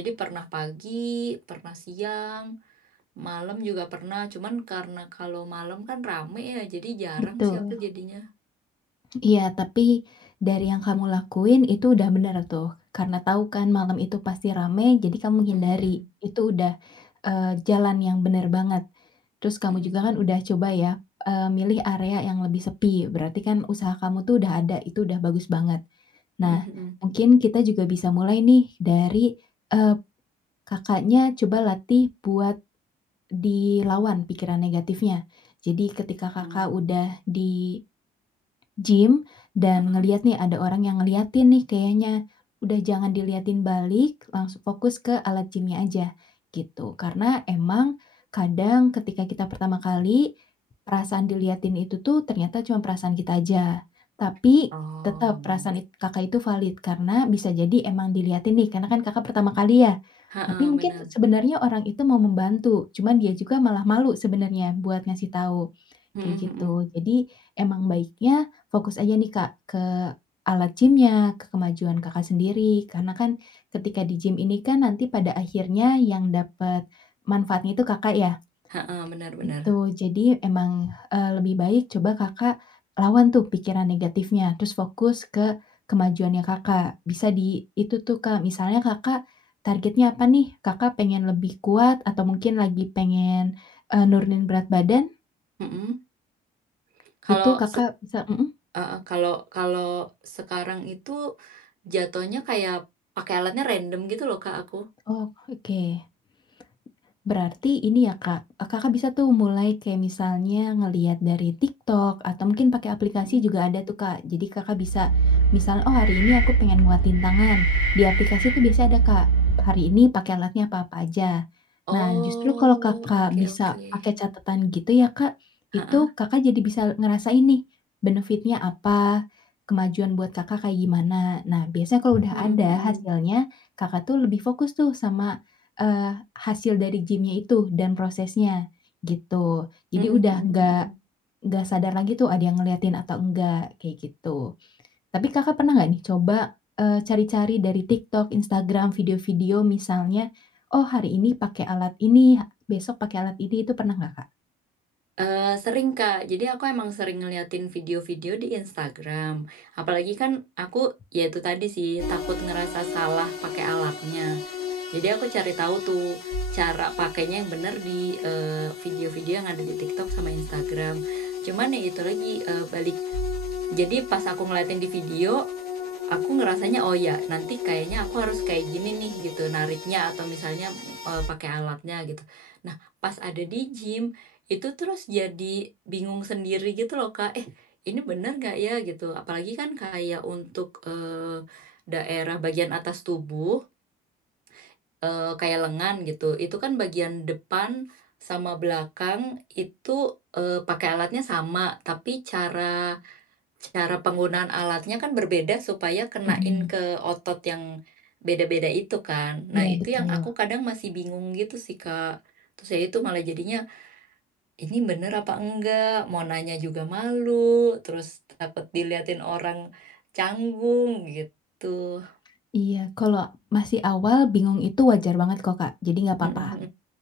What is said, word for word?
Jadi pernah pagi, pernah siang, malam juga pernah, cuman karena kalau malam kan rame ya, jadi jarang sih aku Betul. jadinya. Iya, tapi dari yang kamu lakuin itu udah bener tuh, karena tahu kan malam itu pasti rame, jadi kamu hindari. Mhm, Itu udah, eee, jalan yang bener banget. Terus kamu juga kan mhm, udah coba ya, eee, milih area yang lebih sepi, berarti kan usaha kamu tuh udah ada, itu udah bagus banget. Nah, mhm mhm. mungkin kita juga bisa mulai nih dari, eee, Kakaknya coba latih buat dilawan pikiran negatifnya. Jadi ketika Kakak Oh, udah di gym dan heeh, ngelihat nih ada orang yang ngeliatin nih kayaknya, udah jangan diliatin balik, langsung fokus ke alat gym-nya aja, gitu. Karena emang kadang ketika kita pertama kali, perasaan diliatin itu tuh ternyata cuma perasaan kita aja. Tapi tetap oh, perasaan it Kakak itu valid karena bisa jadi emang diliatin nih, karena kan Kakak pertama kali ya. Tapi heeh, mungkin bener. sebenarnya orang itu mau membantu, cuman dia juga malah malu sebenarnya buat ngasih tahu, kayak Mhm gitu. mhm. Jadi emang baiknya fokus aja nih Kak, ke alat gym-nya, ke kemajuan Kakak sendiri, karena kan ketika di gym ini kan nanti pada akhirnya yang dapat manfaatnya itu Kakak ya, Heeh, bener bener. gitu. Jadi emang, eee, lebih baik coba Kakak lawan tuh pikiran negatifnya, terus fokus ke kemajuannya Kakak. Bisa di itu tuh Kak, misalnya Kakak targetnya apa nih? Kakak pengen lebih kuat atau mungkin lagi pengen, eee, nurunin berat badan, Mhm. itu Kalau se Kakak bisa mhm, heeh, kalau kalau sekarang itu jatuhnya kayak pakai alatnya random gitu loh, Kak, aku. oh oke. Berarti ini ya Kak, eee, Kakak bisa tuh mulai kayak misalnya ngelihat dari TikTok atau mungkin pakai aplikasi Mhm. juga ada tuh Kak. Jadi Kakak bisa misal, "Oh hari ini aku pengen nguatin tangan." Di aplikasi tuh biasanya ada Kak, hari ini pakai alatnya apa-apa aja. Nah justru kalau Oh, Kakak oke bisa oke. pakai catatan gitu ya Kak, Heeh, itu Kakak jadi bisa ngerasain nih, benefit-nya apa, kemajuan buat Kakak kayak gimana. Nah biasanya kalau udah mhm ada mhm. hasilnya, Kakak tuh lebih fokus tuh sama Eee, hasil dari gym-nya itu dan prosesnya, gitu. Jadi Mmm, udah mhm nggak mhm. nggak sadar lagi tuh ada yang ngeliatin atau enggak, kayak gitu. Tapi Kakak pernah nggak nih coba, eee, cari-cari dari TikTok, Instagram, video-video misalnya, "Oh hari ini pakai alat ini, besok pakai alat ini," itu pernah nggak Kak? Eee, sering, Kak. Jadi aku emang sering ngeliatin video-video di Instagram. Apalagi kan aku, ya itu tadi sih, takut ngerasa salah pakai alatnya. Jadi aku cari tahu tuh cara pakainya yang bener di, eee, video-video yang ada di TikTok sama Instagram. Cuman ya itu lagi, eee, balik jadi pas aku ngeliatin di video, aku ngerasanya, "Oh ya, nanti kayaknya aku harus kayak gini nih," gitu, nariknya atau misalnya, eee, pakai alatnya gitu. Nah, pas ada di gym, itu terus jadi bingung sendiri gitu loh, Kak, "Eh, ini bener nggak ya?" Gitu. Apalagi kan kayak untuk, eee, daerah bagian atas tubuh, eee, kayak lengan gitu, itu kan bagian depan sama belakang itu, eee, pakai alatnya sama, tapi cara Cara penggunaan alatnya kan berbeda supaya kenain Mhm, ke otot yang beda-beda itu kan. Nah, iya itu yang betul. aku kadang masih bingung gitu sih, Kak. Terus ya itu malah jadinya, ini bener apa enggak, mau nanya juga malu, terus takut diliatin orang canggung gitu. Iya, kalau masih awal bingung itu wajar banget kok Kak, jadi nggak Mhm apa-apa. mhm.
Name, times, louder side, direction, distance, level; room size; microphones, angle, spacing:
voice 1, 0.0-2.6 3.2-8.3 15.5-16.1 19.7-20.3 26.4-26.9 36.4-36.9 39.9-40.1 54.7-55.7 60.3-61.1 66.1-66.8 78.7-79.7 95.6-96.0 97.2-97.6 98.7-102.8 103.2-104.9 113.1-113.5 121.9-124.0 125.7-126.1 132.3-133.1 139.9-140.9 155.2-164.6 164.9-166.2 166.5-172.9 173.7-175.5 176.1-182.7 183.0-187.5 187.9-193.6 194.5-194.7 195.0-197.9 198.2-203.2 203.6-207.8 208.2-212.2 212.6-214.0 214.6-221.2 221.6-222.1 226.2-226.7, right 5 dB, 55° right, 0.8 m, -28 dB
voice 2, 7.2-7.8 9.2-10.0 10.4-18.8 19.4-21.0 21.3-25.8 26.4-26.6 27.0-29.3 29.7-30.0 30.7-32.5 33.3-35.2 35.6-37.8 38.8-39.2 39.6-42.2 42.6-46.1 46.5-47.9 48.3-50.3 50.9-53.8 54.2-54.7 55.0-60.0 60.6-65.7 66.2-67.2 67.6-68.5 68.7-70.1 70.5-73.4 73.7-76.8 77.3-78.4 79.6-82.5 83.0-85.6 85.9-89.2 89.6-95.1 97.4-98.5 105.1-106.0 107.3-115.1 115.5-117.7 117.9-119.3 119.6-121.5 121.9-125.3 125.7-127.6 128.0-129.2 129.7-133.5 133.8-135.4 135.8-138.7 139.0-140.9 141.4-144.0 144.2-144.5 145.1-146.5 146.8-150.3 150.7-152.4 152.7-154.1 206.3-206.7 209.5-210.3 222.5-226.5, left 5 dB, 25° left, 0.4 m, -22 dB
wind combined, 114.8-120.1, right 4 dB, 45° left, 1.2 m, -20 dB
sound 1, 162.0-181.3, left 6 dB, 70° left, 1.0 m, -32 dB
2.8 x 2.1 x 2.6 m
cardioid pair, 110°, 17 cm